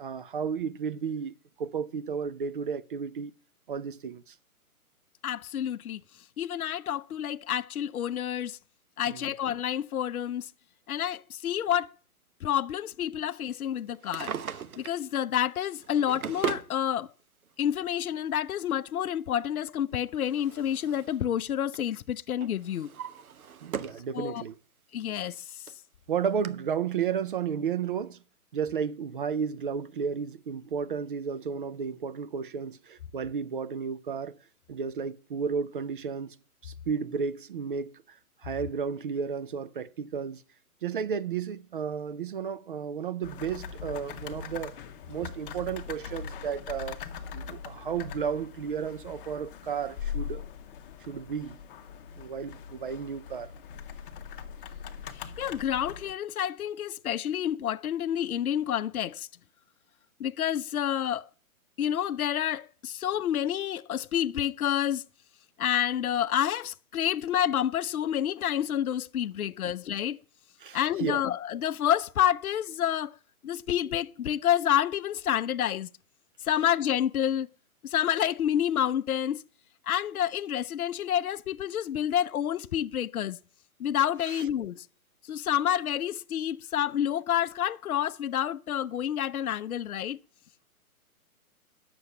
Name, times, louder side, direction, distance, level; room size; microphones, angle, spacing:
voice 1, 0.0-3.3 3.7-4.3 9.1-9.3 23.6-24.5 26.1-28.2 28.5-34.4 34.7-36.4 36.6-40.4 40.8-44.8 45.1-47.0 47.3-50.4 51.0-51.6 52.2-53.5 70.6-71.2 84.3-84.4, right 6 dB, 40° right, 0.4 m, -33 dB
voice 2, 5.2-6.0 6.4-8.6 9.0-10.5 10.9-11.9 12.4-14.3 14.8-17.1 17.6-22.9 24.1-24.4 24.9-25.6 55.1-59.3 60.2-61.3 61.8-65.0 65.6-70.2 70.7-73.2 73.4-75.9 76.4-77.5 77.8-79.4 79.9-83.4 83.8-84.9 85.3-90.2, left 10 dB, 75° left, 0.6 m, -29 dB
Drawer open or close, 13.9-15.0 15.8-16.7 17.8-17.9 19.7-21.2 21.5-21.9 22.4-24.1 24.5-24.6 25.3-25.4 25.7-25.8 26.4-26.5, right 8 dB, 70° right, 1.0 m, -37 dB
sound 1, 43.2-56.1, left 7 dB, 40° left, 1.1 m, -41 dB
9.3 x 6.9 x 8.0 m
hypercardioid pair, 135°, 44 cm